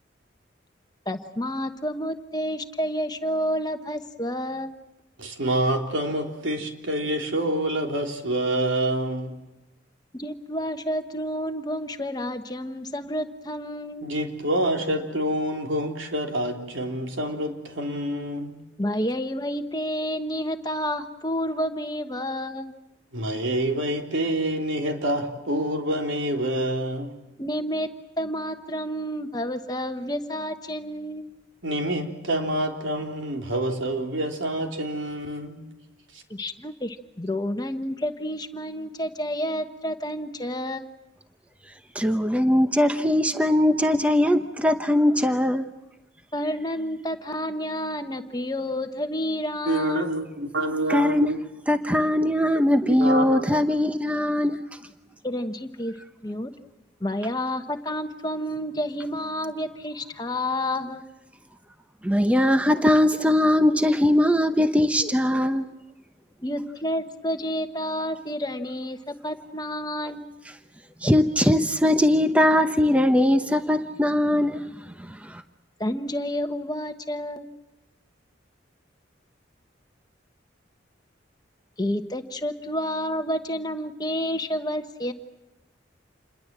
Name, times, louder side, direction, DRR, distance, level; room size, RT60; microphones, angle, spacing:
voice 1, 1.1-4.7 10.1-14.1 18.8-22.8 27.4-27.9 28.2-31.3 36.3-40.8 46.3-50.2 55.2-55.9 56.2-56.5 57.0-61.0 66.4-70.3 75.8-77.5 81.8-85.1, equal, 20° left, 7 dB, 1.2 m, -30 dB
voice 2, 5.2-9.3 14.0-18.6 23.1-27.2 31.6-35.6 36.1-36.2 49.7-51.4 52.9-53.4, right 1 dB, 85° right, 2 dB, 3.7 m, -27 dB
voice 3, 41.9-45.7 50.9-51.3 51.7-54.6 62.0-65.7 71.0-75.4, left 1 dB, 5° right, 8 dB, 0.8 m, -21 dB
28.0 x 22.0 x 7.7 m, 1.0 s
head